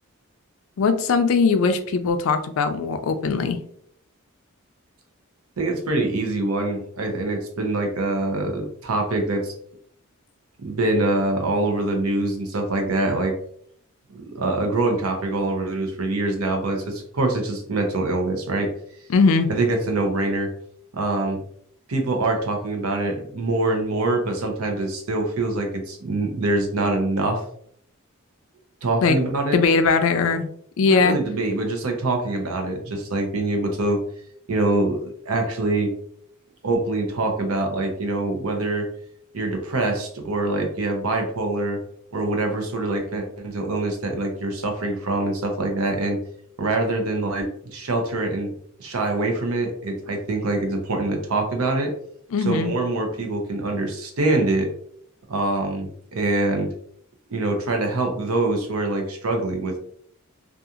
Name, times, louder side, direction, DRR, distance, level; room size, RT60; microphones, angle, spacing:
voice 1, 0.8-3.6 19.1-19.5 29.0-29.2 29.5-30.5 30.8-31.2 52.3-52.7, left 4 dB, 65° left, 9 dB, 0.4 m, -20 dB
voice 2, 5.6-9.5 10.6-13.3 14.1-18.7 19.5-20.5 20.9-21.4 21.9-27.4 28.8-29.6 30.8-34.0 34.5-35.9 36.6-38.9 39.3-41.8 42.1-46.2 46.6-47.5 47.7-48.5 48.8-51.9 52.4-54.7 55.3-56.7 57.3-59.8, right 2 dB, 85° right, 3 dB, 0.7 m, -24 dB
2.8 x 2.4 x 2.4 m, 0.64 s
head